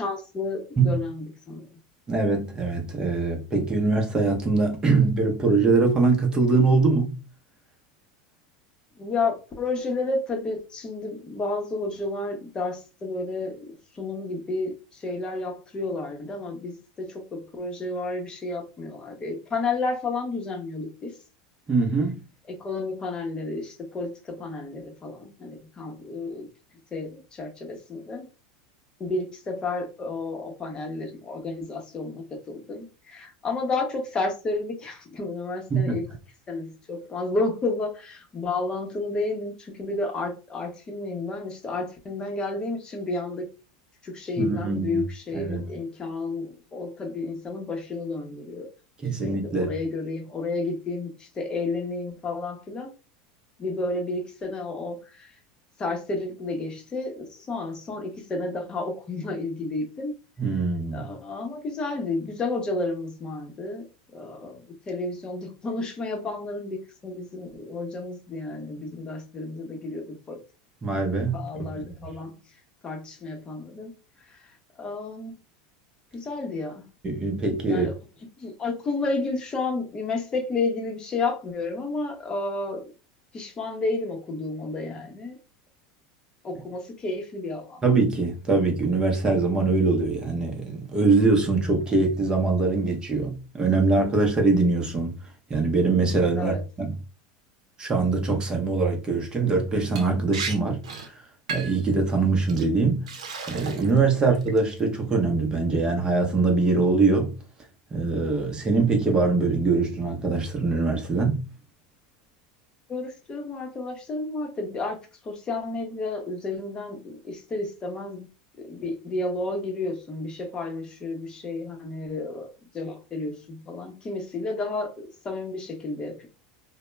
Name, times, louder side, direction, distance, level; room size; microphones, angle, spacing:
voice 1, 0.0-1.7 9.0-21.1 22.5-26.5 26.9-28.2 29.0-36.1 36.5-43.5 44.0-48.7 49.2-52.9 53.6-55.3 55.8-60.1 60.9-63.8 64.1-70.4 71.3-72.4 72.8-73.9 74.2-74.5 74.8-75.3 76.1-76.9 77.3-77.9 78.4-82.9 83.3-85.4 86.4-87.8 96.4-96.6 112.9-115.0 115.2-118.3 118.6-122.5 122.7-126.3, left 3 dB, 25° left, 0.7 m, -31 dB
voice 2, 2.1-7.1 21.7-22.2 35.7-36.0 44.4-45.0 45.3-45.7 49.0-49.7 60.4-61.1 70.8-71.7 77.0-77.9 87.8-95.2 95.5-97.0 97.8-101.1 101.5-103.0 103.5-107.3 107.9-111.4, right 3 dB, 25° right, 0.6 m, -23 dB
Liquid, 100.0-100.1 100.3-100.5 100.8-101.1 101.5-101.8 102.5-102.6 103.1-104.0 104.3-104.8, right 5 dB, 90° right, 0.6 m, -34 dB
2.1 x 2.1 x 3.1 m
hypercardioid pair, 105°, 3 cm